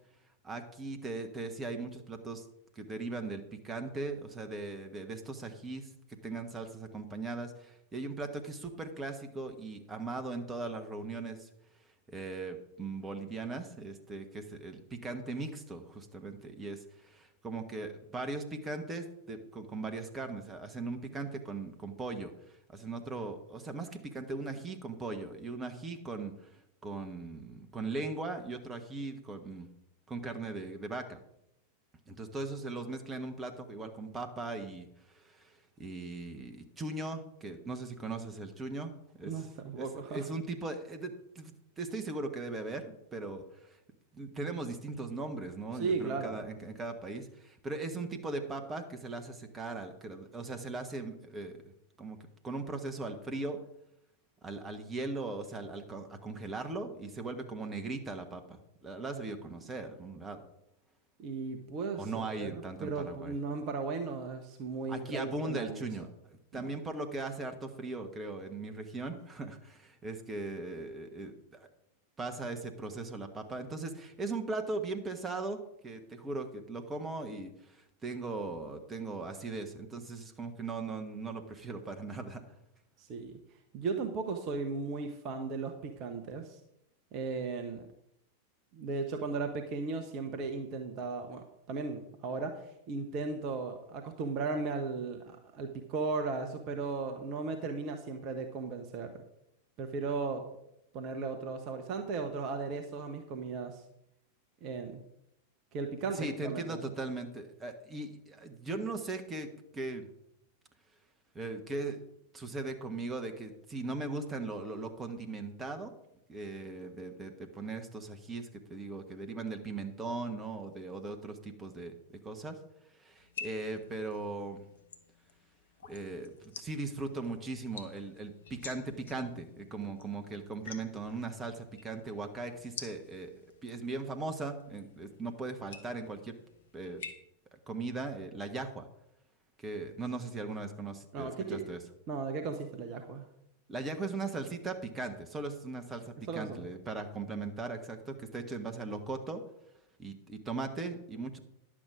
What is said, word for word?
Aquí te, te decía, hay muchos platos que derivan del picante, o sea, de, de, de estos ajís que tengan salsas acompañadas. Y hay un plato que es súper clásico y amado en todas las reuniones eh, bolivianas, este, que es el picante mixto, justamente. Y es como que varios picantes de- con, con varias carnes. Hacen un picante con, con pollo, hacen otro, o sea, más que picante, un ají con pollo y un ají con, con, con lengua y otro ají con, con carne de, de vaca. Entonces todo eso se los mezcla en un plato igual con papa y, y chuño, que no sé si conoces el chuño. No, Es, es, tampoco. es un tipo de, de- de- estoy seguro que debe haber, pero tenemos distintos nombres, ¿no? Yo Sí, creo en cada, claro. en, en cada país. Pero es un tipo de papa que se la hace secar, al- que- o sea, se la hace eh, como que con un proceso al frío, al, al hielo, o sea, al, al co- a congelarlo y se vuelve como negrita la papa. La, la has debido conocer en un lado. Y puede O no hay ser, tanto en pero Paraguay. no en Paraguay no es muy Aquí abunda el tradicional chuño. eso. También por lo que hace harto frío, creo, en mi región, es que eh, pasa ese proceso la papa. Entonces, es un plato bien pesado que te juro que lo como y tengo, tengo acidez. Entonces, es como que no, no, no lo prefiero para nada. Sí, yo tampoco soy muy fan de los picantes. Eh, de hecho, cuando era pequeño siempre intentaba, bueno, también ahora intento acostumbrarme al, al picor, a eso, pero no me termina siempre de convencer. Prefiero ponerle otros saborizantes, otros aderezos a mis comidas eh, que el picante, Sí, te entiendo justamente. totalmente. Eh, Y eh, yo no sé qué, qué, Eh, ¿qué sucede conmigo de que si no me gustan lo, lo- lo condimentado, eh, de, de- de poner estos ajíes que te digo que derivan del pimentón, ¿no? O de, o de otros tipos de, de cosas? Eh, pero eh, sí disfruto muchísimo el, el picante picante, eh, como, como que el complemento, ¿no? Una salsa picante, o acá existe, eh, es bien famosa, eh, es- no puede faltar en cualquier eh, comida, eh, la llajua, que no, no sé si alguna vez conoces, No, ¿qué, escuchaste eso. qué- no, ¿de qué consiste la llajua? La llajua es una salsita picante, solo es una salsa Es solo picante le- eso. para complementar, exacto, que está hecha en base a locoto y, y tomate y mucho.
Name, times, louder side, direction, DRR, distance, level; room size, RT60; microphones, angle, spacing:
voice 1, 0.4-2.4 2.7-5.9 6.2-11.5 12.1-29.7 30.1-31.2 32.1-38.9 39.2-39.5 39.8-43.8 44.1-51.6 52.0-52.2 52.4-53.6 54.4-60.4 61.9-63.3 64.9-71.7 72.2-75.6 75.8-82.4 106.1-109.5 109.7-110.1 111.3-112.0 112.3-115.9 116.3-122.6 123.0-124.6 125.8-133.3 133.6-136.3 136.7-137.0 137.5-138.8 139.6-141.8 143.7-149.4 150.0-151.4, right 3 dB, 15° right, 5 dB, 1.3 m, -39 dB
voice 2, 39.3-40.3 45.7-46.4 61.2-65.9 66.5-66.7 83.0-83.4 83.7-86.6 87.1-87.9 88.7-92.6 92.9-99.2 99.8-100.4 100.9-103.8 104.6-105.0 105.7-106.9 141.1-141.7 142.1-143.2 146.3-146.7, right 4 dB, 40° right, 5 dB, 1.0 m, -36 dB
sound 1, 123.2-137.1, left 6 dB, 65° left, 1.0 m, -50 dB
11.0 x 7.5 x 4.9 m, 0.78 s
figure-of-eight pair, 90°, 0 cm